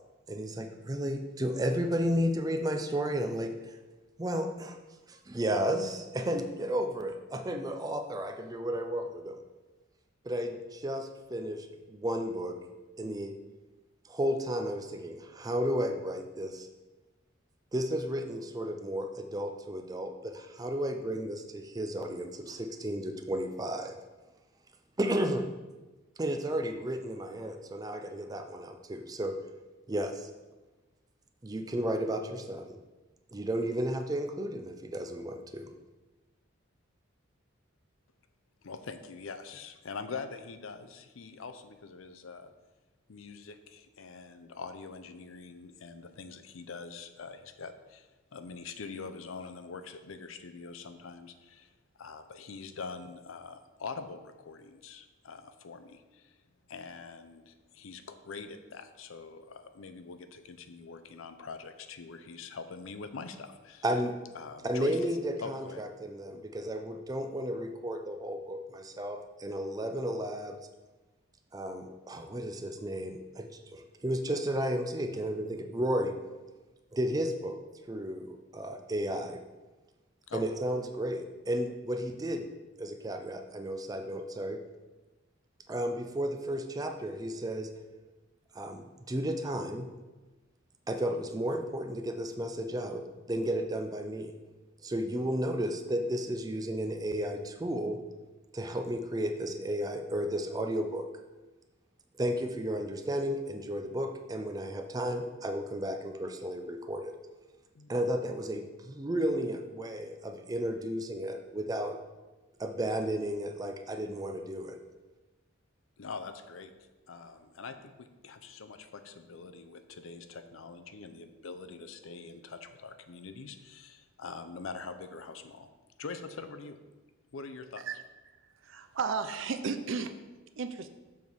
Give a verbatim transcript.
And he's like, really? Do everybody need to read my story? And I'm like, well, yes, and get over it. I'm an author. I can do what I want with them. But I just finished one book, and the whole time I was thinking, how do I write this? This is written sort of more adult to adult, but how do I bring this to his audience of sixteen to twenty-five? And it's already written in my head, so now I got to get that one out too. So yes, you can write about your son. You don't even have to include him if he doesn't want to. Well, thank you, yes. And I'm glad that he does. He also, because of his uh, music and audio engineering and the things that he does, uh, he's got a mini studio of his own and then works at bigger studios sometimes. Uh, but he's done uh, Audible recordings uh, for me. And he's great at that. So uh, maybe we'll get to continue working on projects too, where he's helping me with my stuff. I'm, uh, I may need to contract him then, because I would, don't want to record the whole book myself. And eleven Labs, um, oh, what is his name? I, he was just at I M C. I can't even think of Rory. Did his book through uh, A I, and it sounds great. And what he did, as a caveat, I know, side note, sorry. Um, before the first chapter, he says, um, due to time, I felt it was more important to get this message out than get it done by me. So you will notice that this is using an A I tool to help me create this A I or this audiobook. Thank you for your understanding. Enjoy the book. And when I have time, I will come back and personally record it. And I thought that was a brilliant way of introducing it without abandoning it like I didn't want to do it. No, that's great. Um, and I think we have so much flexibility with today's technology and the ability to stay in touch with our communities, um, no matter how big or how small. Joyce, let's head over to you. What are your thoughts? Uh, interest,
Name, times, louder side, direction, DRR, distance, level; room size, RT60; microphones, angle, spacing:
voice 1, 0.3-3.8 4.2-4.8 5.1-9.4 10.2-12.6 13.0-13.3 14.1-16.7 17.7-24.0 25.0-25.5 26.2-29.4 29.9-30.3 31.4-32.8 33.3-35.7 63.8-64.2 64.6-70.6 71.5-76.2 76.9-77.6 77.9-79.4 80.3-82.4 82.8-84.6 85.7-87.7 88.5-89.9 90.9-94.3 94.8-98.0 98.5-101.1 102.2-107.1 107.9-112.0 112.6-114.8, equal, 20° right, 5 dB, 0.5 m, -33 dB
voice 2, 38.6-42.5 43.1-51.7 52.0-56.4 56.7-63.8 64.3-65.1 65.4-65.8 80.3-80.5 107.7-107.9 116.0-116.7 117.1-125.7 126.0-126.8 127.3-127.8, left 4 dB, 85° left, 9 dB, 0.6 m, -44 dB
voice 3, 128.6-130.1 130.6-130.9, right 5 dB, 70° right, 9 dB, 0.5 m, -33 dB
7.2 x 3.6 x 6.1 m, 1.2 s
head